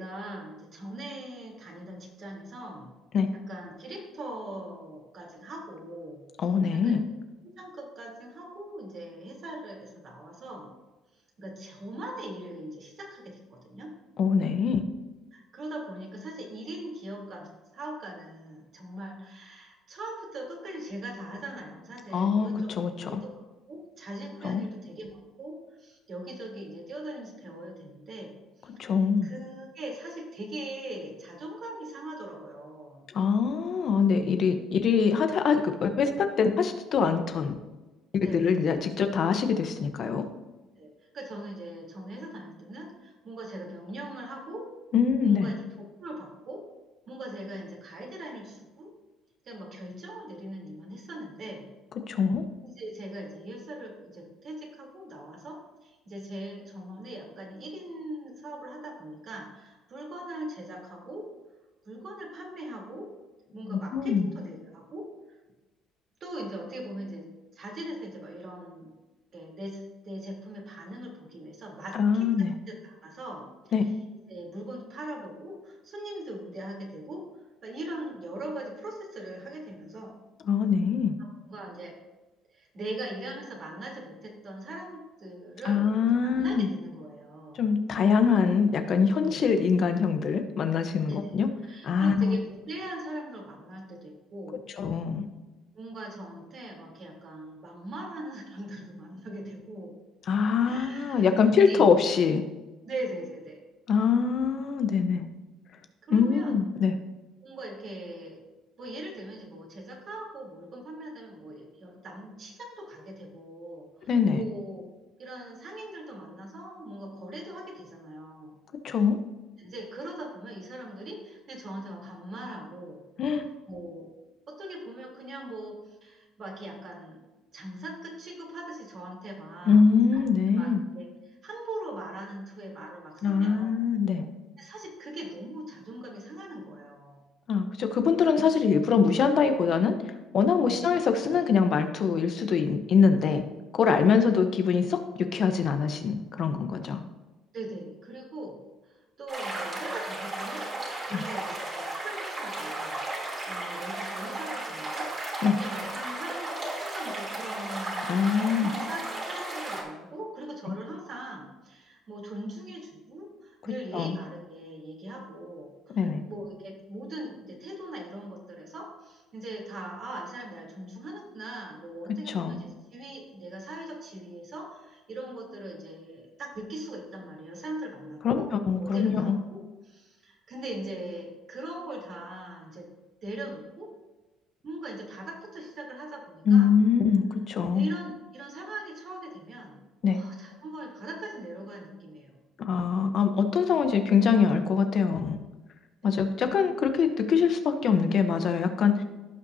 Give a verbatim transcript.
제가 이제 전에 다니던 직장에서 네. 약간 디렉터까지 하고 어 약간 네. 팀장급까지 하고 인제 회사를 에서 나와서 그러니까 저만의 일을 인제 시작하게 됐거든요. 어 네. 그러다 보니까 사실 일 인 기업가 사업가는 정말 처음부터 끝까지 제가 다 하잖아요. 사실 아 그쵸, 이것저것 배울 그쵸. 것도 많고 자질구레한 어. 일도 되게 많고 여기저기 이제 뛰어다니면서 배워야 되는데 그쵸. 그게 사실 되게 자존감이 상하더라고요. 아 네. 일이 일이 하다 아 그 회사 때는 하시지도 않던 일들을 네네. 이제 직접 다 하시게 됐으니까요. 네. 그러니까 저는 이제 전에 회사 다닐 때는 뭔가 제가 명령을 하고 음 뭔가 네. 이제 보고를 받고 뭔가 제가 인제 가이드라인을 주고 그냥 막 결정을 내리는 일만 했었는데 그쵸. 이제 제가 이제 이 회사를 이제 퇴직하고 나와서 이제 제 전원에 약간 일 인 사업을 하다 보니까 물건을 제작하고 물건을 판매하고 뭔가 음. 마케팅도 내가 하고 또 인제 어떻게 보면 이제 자진해서 이제 막 이런 예 내 제 내 제품의 반응을 보기 위해서 마트 아 네. 같은 데 나가서 네. 이제 물건도 팔아 보고 손님도 응대하게 되고 막 이런 여러 가지 프로세스를 하게 되면서 아 네. 아 뭔가 인제 내가 일하면서 만나지 못했던 사람들을 좀 만나게 아. 되는 거예요. 좀 다양한 약간 현실 인간형들 만나시는 네네. 거군요. 아. 그리고 되게 무례한 사람들 만날 때도 있고 그쵸. 뭔가 저한테 막 이렇게 약간 막말하는 사람들도 만나게 되고 아 약간 필터 이게 없이. 네네네네. 아 네네. 그러면 음 네. 뭔가 이렇게 뭐 예를 들면 이제 뭐 제작하고 물건 판매하다 뭐 여 여 남 시장도 가게 되고 네네. 뭐 이런 상인들도 만나서 뭔가 거래도 하게 되잖아요. 그쵸. 인제 그러다 보면 이 사람들이 그냥 저한테 막 반말하고 뭐 어떻게 보면 그냥 뭐 막 이렇게 약간 장사꾼 취급하듯이 저한테 막 음 저한테 막 네. 이렇게 함부로 말하는 투의 말을 막 쓰면 아 네. 사실 그게 너무 자존감이 상하는 거예요. 아 그죠. 그분들은 사실 일부러 무시한다기보다는 워낙 뭐 시장에서 쓰는 그냥 말투일 수도 있 있는데 그걸 알면서도 기분이 썩 유쾌하진 않으신 그런 건 거죠. 네네. 그리고 또 인제 회사 대부분이 뭔가 이제 스크래치하고 뭐 연습 연습을 보면서 네. 이제 뭐 하는 사람들 항상 이제 그런 아. 사 사람들을 만나고 그리고 네. 저를 항상 뭐 존중해 주고 늘 예의 그쵸. 바르게 얘기하고 네네. 뭐 이렇게 모든 이제 태도나 이런 것들에서 인제 다 '아 이 사람이 나를 존중하는구나.' 뭐 어떻게 보면 그쵸. 이제 지위 내가 사회적 지위에서 이런 것들을 이제 딱 느낄 수가 있단 말이에요, 사람들을 만나고 그럼요, 어디를 그럼요. 가도. 근데 인제 그런 걸 다 인제 내려놓고 뭔가 인제 바닥부터 시작을 하다 보니까 음 그쵸. 이런 이런 상황에 처하게 되면 어 네. 자존감이 바닥까지 내려가는 느낌이에요. 아. 아 어떤 상황인지 굉장히 알 것 같아요. 맞아요. 약간 그렇게 느끼실 수밖에 없는 게 맞아요. 약간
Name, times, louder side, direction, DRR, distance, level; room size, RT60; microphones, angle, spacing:
voice 1, 0.0-2.9 3.3-6.2 6.7-7.0 7.6-10.7 11.4-13.9 15.3-23.3 23.7-28.3 28.6-28.7 29.2-33.0 38.2-38.6 40.8-44.6 45.2-45.6 46.0-46.6 47.1-48.9 49.4-51.7 52.6-55.6 55.8-61.2 61.8-63.1 63.5-65.1 66.2-67.3 67.5-68.9 69.3-72.3 72.6-73.4 74.3-77.2 77.6-80.1 81.5-81.9 82.5-87.6 89.1-89.4 91.1-91.3 91.6-94.6 95.7-99.9 100.6-101.3 101.6-101.9 102.8-103.6 106.1-106.5 107.4-108.4 108.8-114.8 115.2-118.5 119.6-123.0 123.7-124.1 124.5-127.2 127.5-129.8 130.1-130.2 130.6-133.7 134.6-137.2 140.6-140.8 144.1-144.2 147.5-148.6 148.8-150.7 151.1-153.0 153.5-155.1 155.6-179.6 179.8-182.9 183.2-183.9 184.6-186.7 187.7-189.8 190.1-192.4 196.0-196.1, right 1 dB, 50° right, -1 dB, 3.4 m, -41 dB
voice 2, 6.4-7.0 14.2-14.8 22.1-23.2 24.4-24.6 28.8-29.3 33.1-37.5 38.1-40.3 44.9-45.5 52.1-52.4 63.7-64.3 71.9-72.5 73.7-73.9 80.5-81.1 85.6-86.7 87.5-91.5 91.8-92.4 94.8-95.3 100.3-102.4 103.9-105.3 106.1-106.9 114.1-114.4 118.8-119.2 123.2-123.4 129.7-130.8 133.2-134.3 137.5-140.0 140.3-143.4 143.7-147.0 151.1-151.2 155.4-155.6 158.1-158.7 160.7-160.8 163.9-164.2 166.0-166.2 172.3-172.6 178.2-179.4 186.5-187.9 190.0-190.2 192.6-195.4 196.0-199.0, left 6 dB, 55° left, 7 dB, 0.9 m, -24 dB
sound 1, 149.3-159.8, right 2 dB, 30° right, 3.1 m, -35 dB
16.5 x 5.8 x 2.8 m, 1.1 s
cardioid pair, 95°, 0 cm